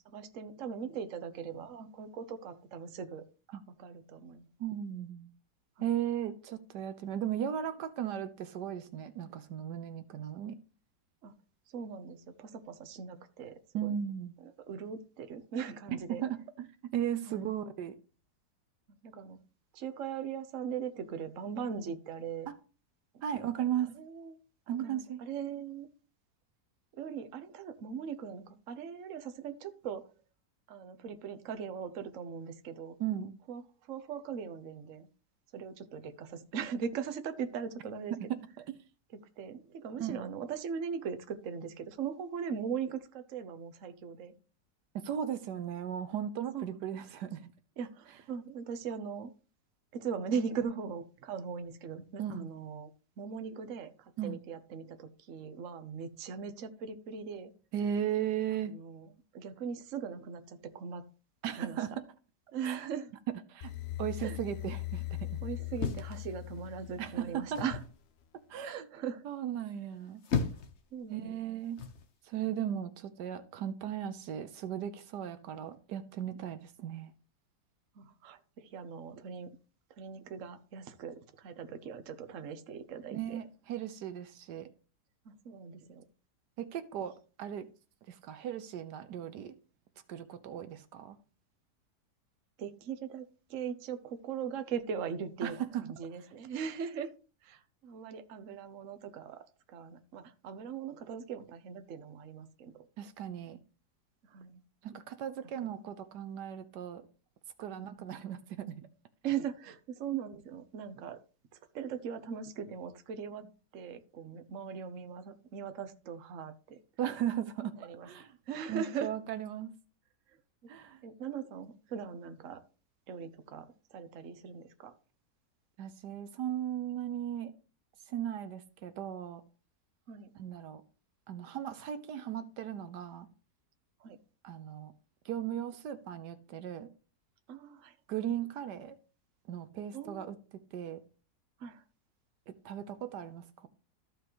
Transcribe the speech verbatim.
探して多分見ていただければ、ああこういうことかって多分すぐわかると思います。うん、えー、ちょっとやってみよう。でも柔らかくなるってすごいですね。なんかその胸肉なのに。あ、そうなんですよ。パサパサしなくてすごい、うん、なんか潤ってる感じで。えー、すごい。なんかあの中華料理屋さんで出てくるバンバンジーってあれ。あ、はい、わかります。あの感じ。あれより、あれ多分もも肉なのか。あれよりはさすがにちょっとあのプリプリ加減は劣ると思うんですけど、うん、ふわふわふわ加減は全然それをちょっと劣化させ劣化させたって言ったらちょっとダメですけどよくて、ていうかむしろあの、うん、私胸肉で作ってるんですけど、その方法でもも肉使っちゃえばもう最強で。そうですよね。もう本当のプリプリですよね。いや、私あの実は胸肉の方が買うの多いんですけど、うん、あのもも肉で買ってみてやってみた時はめちゃめちゃプリプリで、うん、あの逆にすぐなくなっちゃって困りました美味しすぎてみたいな。美味しすぎて箸が止まらず困りましたそうなんや。えー、それでもちょっとや簡単やしすぐできそうやからやってみたいですね。はい、ぜひあの鶏鶏肉が安く買えた時はちょっと試していただいて、ね、ヘルシーですし。あ、そうなんですよ。え、結構あれですか、ヘルシーな料理作ること多いですか？できるだけ一応心がけてはいるっていう感じですねあんまり油物とかは使わない。まあ油物片付けも大変だっていうのもありますけど。確かに、はい、なんか片付けのこと考えると作らなくなりますよねそ, そうなんですよ。なんか作ってる時は楽しくても作り終わってこう周りを見渡, 見渡すとはーってなりますめっちゃわかりますナナさん普段なんか料理とかされたりするんですか？私そんなにしないですけど、はい、なんだろう、あのは、ま、最近ハマってるのが、はい、あの業務用スーパーに売ってるあ、はい、グリーンカレーのペーストが売ってて、はい、え食べたことありますか？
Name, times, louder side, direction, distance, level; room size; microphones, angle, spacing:
voice 1, 0.1-3.2 3.8-4.5 5.8-5.9 11.2-11.3 11.7-13.9 14.7-16.2 17.3-17.5 18.9-19.4 19.7-22.5 23.6-24.4 24.7-25.9 27.0-30.0 30.7-33.0 33.5-33.6 33.9-35.1 35.5-38.3 39.4-44.3 46.5-46.8 47.8-49.3 49.9-52.9 53.2-57.5 58.7-61.0 61.6-61.8 62.5-63.1 64.2-64.4 65.4-67.8 68.6-69.2 70.9-71.4 78.0-79.5 80.0-83.4 85.2-86.0 92.6-93.2 93.5-95.6 95.8-97.1 97.4-102.7 104.2-104.6 105.7-105.8 107.7-107.9 109.2-111.2 111.7-113.4 113.7-116.8 117.8-118.1 118.5-119.1 120.6-120.7 121.0-122.6 123.1-124.9 130.1-130.3 134.0-134.2 137.5-137.9 139.9-140.3 141.6-141.8, right 7 dB, 55° right, 1.1 m, -40 dB
voice 2, 4.6-5.3 5.8-10.6 13.7-14.3 15.9-18.0 22.5-22.6 23.2-23.9 24.7-25.2 33.0-33.3 38.1-38.8 40.0-40.3 44.9-47.5 52.2-52.5 54.2-54.4 57.7-58.7 61.4-62.0 62.6-62.9 63.3-63.7 64.0-65.4 67.0-67.6 68.5-68.9 69.2-70.2 71.1-71.8 72.2-77.1 83.1-84.7 86.6-87.7 88.1-89.5 90.1-91.2 95.4-95.9 103.0-103.6 104.8-107.0 107.6-108.9 117.0-118.4 118.7-119.7 120.7-121.0 125.8-127.5 128.1-129.4 130.3-130.8 131.3-133.3 134.4-134.9 135.2-136.9 138.1-139.0 139.5-140.4 140.7-141.0 142.5-143.7, right 10 dB, 75° right, 1.3 m, -36 dB
sound 1, 63.6-67.7, left 17 dB, 80° left, 0.5 m, -40 dB
sound 2, 65.8-66.8 67.6-68.0 69.9-70.8 71.8-72.1, left 5 dB, 50° left, 1.1 m, -35 dB
14.0 x 5.1 x 3.0 m
omnidirectional pair, 1.8 m